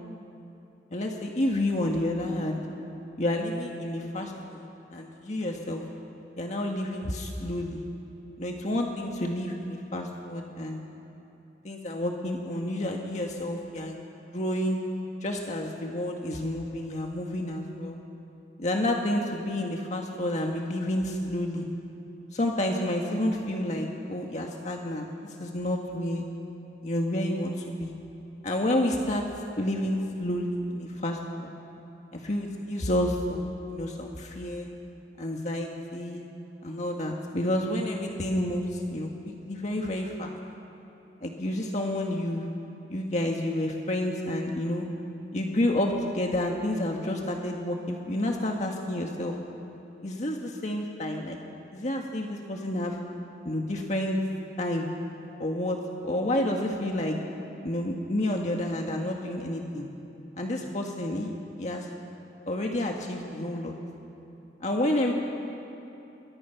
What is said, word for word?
And let's say if you, on the other hand, you are living in a fast lane and you yourself, you are now living slowly. No, it's one thing to live in a fast world and things are working on you, you yourself, you are growing just as the world is moving, you are moving as well. It's another thing to be in the fast world and be living slowly. Sometimes you might even feel like, oh, you're stagnant. This is not where you know where you want to be. And when we start living slowly in a fast world, I feel it gives us you know some fear, anxiety, and all that. Because when everything moves, you know, quickly, very, very fast. Like you see someone you you guys you were friends and you know you grew up together and things have just started working. You now start asking yourself, is this the same time? Like is it as if this person have you know different time or what? Or why does it feel like you know me on the other hand I'm not doing anything? And this person he, he has already achieved a whole lot. And when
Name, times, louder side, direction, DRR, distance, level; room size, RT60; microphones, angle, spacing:
voice 1, 0.9-2.6 3.2-5.8 6.4-7.8 8.4-10.8 11.6-14.0 14.3-14.8 15.2-18.0 18.6-21.7 22.3-26.3 26.8-27.9 28.4-29.2 29.6-31.5 32.1-34.7 35.2-36.2 36.6-40.3 41.2-42.5 42.9-44.9 45.3-49.4 50.0-51.4 51.7-53.0 53.5-54.2 54.6-54.9 55.4-57.2 57.6-59.9 60.4-61.3 61.6-61.9 62.5-63.7 64.6-65.1, left 1 dB, 45° left, 1 dB, 1.7 m, -30 dB
28.0 x 23.0 x 5.9 m, 2.9 s
head